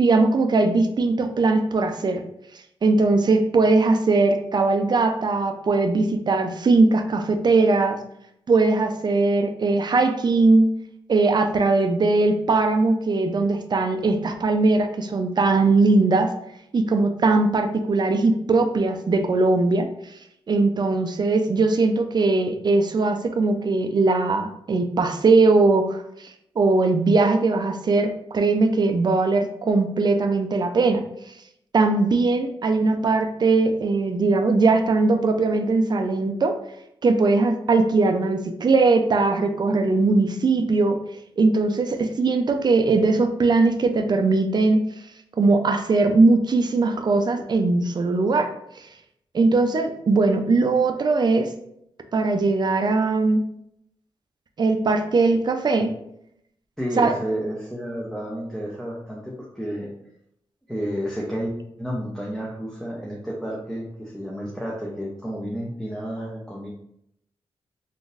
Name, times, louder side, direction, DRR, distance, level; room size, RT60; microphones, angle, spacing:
voice 1, 0.0-2.2 2.8-8.0 8.5-10.7 11.1-16.3 16.7-19.9 20.5-31.0 31.7-36.6 37.0-41.0 41.4-44.8 45.4-48.5 48.8-48.9 49.3-51.5 52.1-53.4 54.6-55.9 57.0-57.1, right 3 dB, 45° right, 7 dB, 0.4 m, -20 dB
voice 2, 56.8-59.9 60.7-66.7, equal, 5° left, -5 dB, 0.6 m, -31 dB
3.7 x 2.6 x 2.5 m, 0.76 s
cardioid pair, 75°, 10 cm